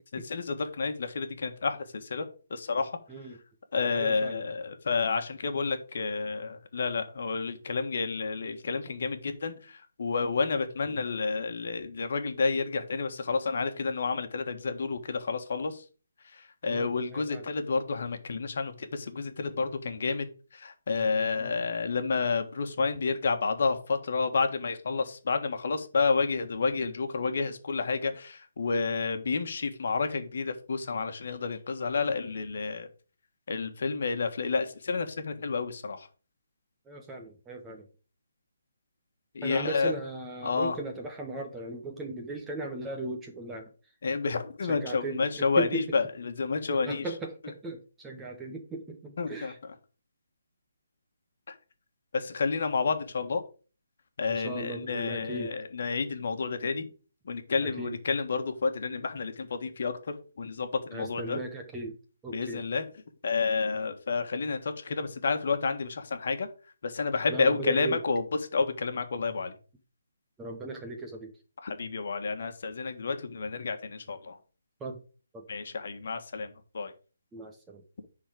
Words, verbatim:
سلسله ذا دارك نايت الاخيره دي كانت احلى سلسله الصراحه. امم ايوه فعلا. آه فعشان كده بقول لك آه لا لا هو الكلام جا- ال- ال- الكلام كان جامد جدا. و- وانا بتمنى ال- ال- الراجل ده يرجع تاني، بس خلاص انا عارف كده ان هو عمل الثلاث اجزاء دول وكده خلاص خلص. آه، امم ايوه والجزء فعلا. الثالث برضه احنا ما اتكلمناش عنه كتير، بس الجزء الثالث برضه كان جامد. آه، لما بروس واين بيرجع بعدها بفترة، بعد ما يخلص بعد ما خلاص بقى واجه واجه الجوكر وجهز كل حاجة، وبيمشي في معركة جديدة في جوثام علشان يقدر ينقذها. لا لا ال- ال- الفيلم لا لا السلسلة نفسها كانت حلوة قوي الصراحة. ايوه فعلا. ايوه فعلا. انا عن نفسي يا انا ممكن اه اتابعها النهارده، يعني ممكن بالليل تاني اعمل لها ريوتش كلها. ما تشو... ما شجعتني. تشوقنيش بقى زي ما تشوقنيش. شجعتني. بس خلينا مع بعض ان شاء الله. ان آه، شاء الله ن- باذن الله. اكيد. ن- نعيد الموضوع ده تاني، ونتكلم اكيد. ونتكلم برضه في وقت تاني نبقى احنا الاتنين فاضيين فيه اكتر، ونظبط الموضوع ده هستناك اكيد. باذن اوكي. الله. آه فخلينا نتاتش كده، بس انت عارف الوقت عندي مش احسن حاجه، بس انا بحب لا قوي ربنا كلامك يعينك. وببسط قوي بالكلام معاك والله يا ابو علي. ربنا يخليك يا صديقي. حبيبي يا ابو علي، انا هستاذنك دلوقتي ونبقى نرجع تاني ان شاء الله. اتفضل اتفضل. ماشي يا حبيبي، مع السلامه، باي. مع السلامه.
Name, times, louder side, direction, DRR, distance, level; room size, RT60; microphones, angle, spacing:
voice 1, 0.1-2.9 3.7-15.8 16.6-20.3 20.5-32.9 33.5-36.1 39.3-39.9 40.4-40.7 44.0-47.1 49.2-49.5 51.5-51.6 52.1-53.4 54.2-56.9 57.2-61.4 62.3-62.8 63.2-66.5 66.8-68.2 68.5-69.5 71.6-74.4 75.5-76.9, left 4 dB, 55° left, 7 dB, 1.5 m, -30 dB
voice 2, 3.9-4.4 10.8-11.0 16.7-17.4 21.4-21.6 36.9-37.9 39.4-43.7 44.7-46.0 46.9-49.6 54.3-55.5 57.6-58.0 60.9-62.0 62.2-62.6 67.3-68.0 70.4-71.3 74.8-75.0 75.3-75.4 77.3-78.1, right 2 dB, 10° right, 1 dB, 0.9 m, -37 dB
10.0 x 4.0 x 5.0 m, 0.36 s
hypercardioid pair, 165°, 0 cm